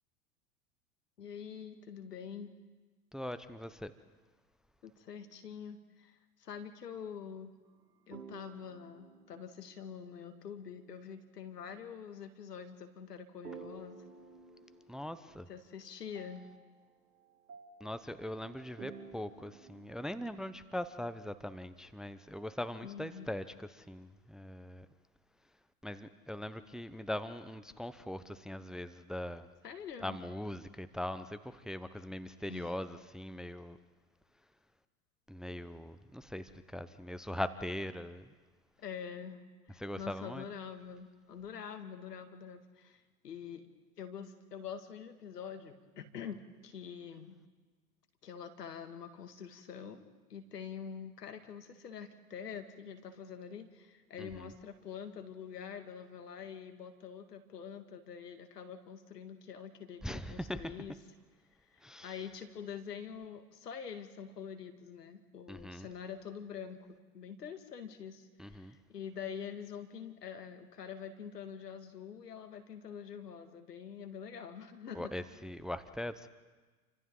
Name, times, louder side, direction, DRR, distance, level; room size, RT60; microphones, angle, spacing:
voice 1, 1.2-2.5 4.8-7.5 8.1-14.0 15.5-16.5 22.8-23.3 29.6-30.2 32.5-32.8 38.8-43.7 44.0-47.4 48.2-60.9 61.7-66.9 67.1-75.1, left 7 dB, 85° left, 7 dB, 2.1 m, -46 dB
voice 2, 3.1-3.9 14.9-15.5 17.8-24.9 25.8-29.5 30.0-33.8 35.3-38.3 39.8-40.5 54.2-54.5 60.0-60.6 61.8-62.1 65.5-65.9 68.4-68.7 74.9-76.3, left 1 dB, ahead, 11 dB, 0.8 m, -41 dB
sound 1, 8.1-10.4 13.4-15.7 16.1-20.4, right 5 dB, 90° right, 1.4 m, -53 dB
29.5 x 24.5 x 3.9 m, 1.3 s
hypercardioid pair, 95°, 46 cm